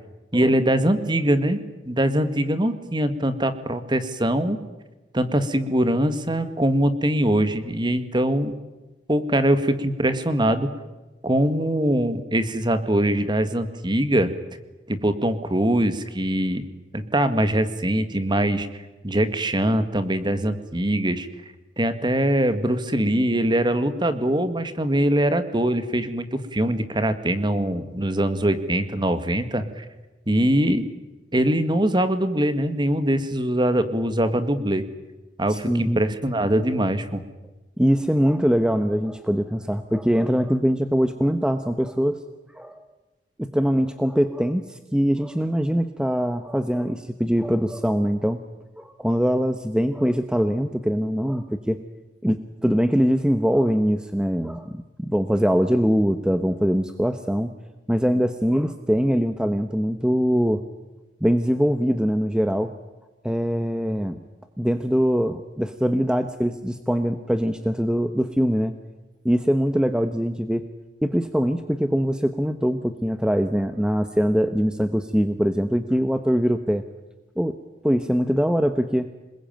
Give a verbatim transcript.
E ele é das antigas, né? Das antigas não tinha tanta proteção, tanta segurança como tem hoje. E então, pô, cara, eu fico impressionado como esses atores das antigas, tipo o Tom Cruise, que tá mais recente, mais Jack Chan também das antigas. Tem até Bruce Lee, ele era lutador, mas também ele era ator. Ele fez muito filme de karatê no, nos anos oitenta noventa e ele não usava dublê, né? Nenhum desses usava, usava dublê. Aí eu fico Sim. impressionado demais, pô. E isso é muito legal, né, da gente poder pensar, porque entra naquilo que a gente acabou de comentar, são pessoas extremamente competentes que a gente não imagina que está fazendo esse tipo de produção, né? Então, quando elas vêm com esse talento, querendo ou não, porque ele- tudo bem que eles desenvolvem isso, né? Vão fazer aula de luta, vão fazer musculação, mas ainda assim eles têm ali um talento muito bem desenvolvido, né, no geral, é, dentro do, dessas habilidades que eles dispõem para a gente dentro do, do filme, né? E isso é muito legal de a gente ver, e principalmente porque, como você comentou um pouquinho atrás, né, na cena da- de Missão Impossível, por exemplo, em que o ator vira o pé. Pô, pô, isso é muito da hora, porque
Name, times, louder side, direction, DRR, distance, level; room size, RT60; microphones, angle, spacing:
voice 1, 0.3-4.6 5.1-8.5 9.1-10.7 11.2-14.4 14.9-16.6 16.9-18.7 19.0-21.3 21.8-29.9 30.3-30.9 31.3-34.9 35.4-37.2, right 1 dB, 25° right, 11 dB, 1.9 m, -22 dB
voice 2, 35.5-36.0 37.8-42.2 42.6-42.8 43.5-48.4 48.8-51.8 52.2-57.5 57.9-60.6 61.2-62.7 63.2-64.2 64.6-68.7 69.2-70.6 71.0-76.8 77.4-77.6 77.8-79.1, equal, 5° right, 9 dB, 1.0 m, -22 dB
26.5 x 21.0 x 9.1 m, 1.1 s
head